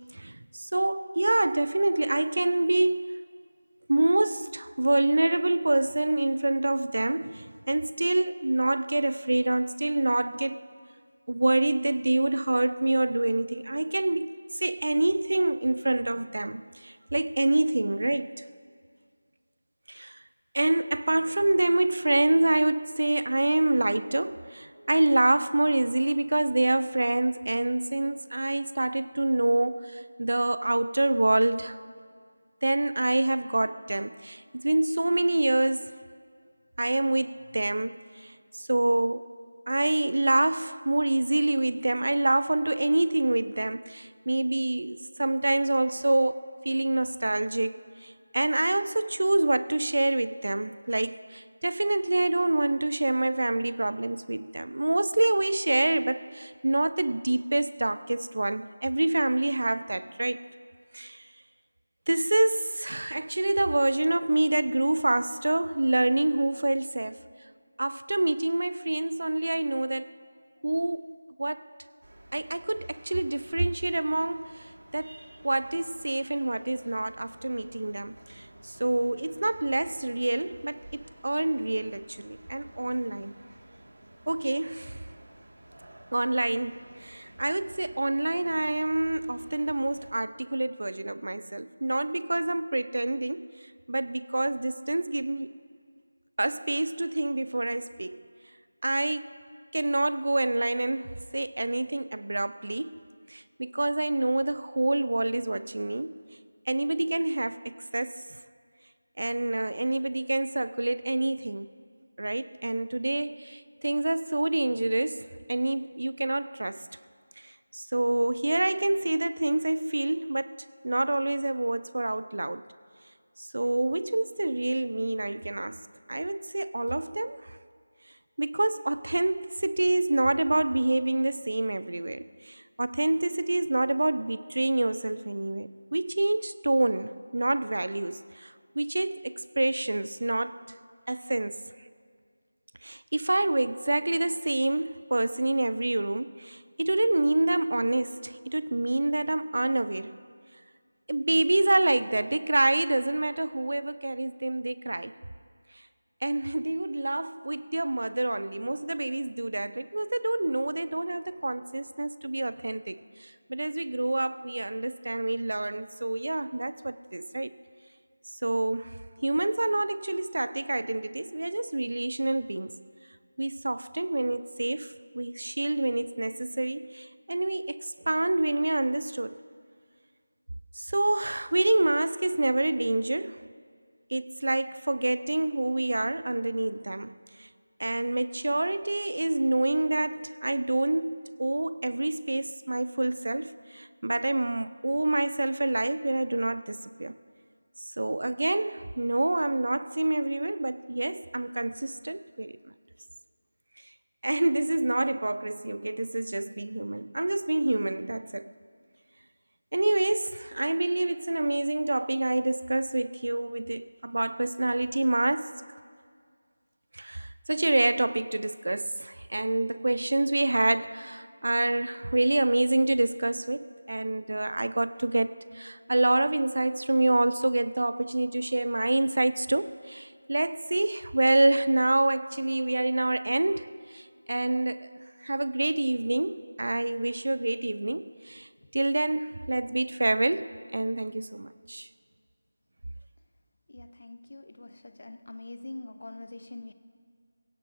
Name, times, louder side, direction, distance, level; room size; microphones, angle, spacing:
voice 1, 0.1-3.2 3.9-10.6 11.3-14.3 14.6-18.3 19.9-20.2 20.5-31.8 32.6-35.9 36.8-38.0 38.2-39.3 39.7-47.8 48.0-60.4 60.9-61.2 62.1-67.2 67.8-70.2 70.6-71.1 71.4-71.6 72.3-74.7 74.9-75.2 75.4-83.3 84.3-85.0 86.1-93.5 93.9-95.5 96.4-98.2 98.8-99.4 99.7-102.9 103.3-106.2 106.7-108.2 109.2-111.7 112.2-115.2 115.5-116.9 117.4-120.6 120.8-122.6 123.4-125.8 126.1-127.4 128.4-140.6 141.1-141.6 142.8-150.2 151.1-155.1 156.2-167.5 168.4-172.8 173.4-179.4 180.8-183.4 184.1-187.1 187.8-197.2 197.8-202.6 204.2-208.5 209.7-215.5 216.9-233.7 233.9-234.9 235.2-238.5 238.7-241.9, right 2 dB, 55° right, 0.4 m, -27 dB
Neighborhood Night ambience Dogs motorbikes and neighbors, 72.0-90.1, right 1 dB, 80° right, 1.8 m, -52 dB
voice 2, 243.7-246.7, left 2 dB, 45° left, 0.6 m, -43 dB
28.0 x 16.5 x 2.6 m
figure-of-eight pair, 180°, 0 cm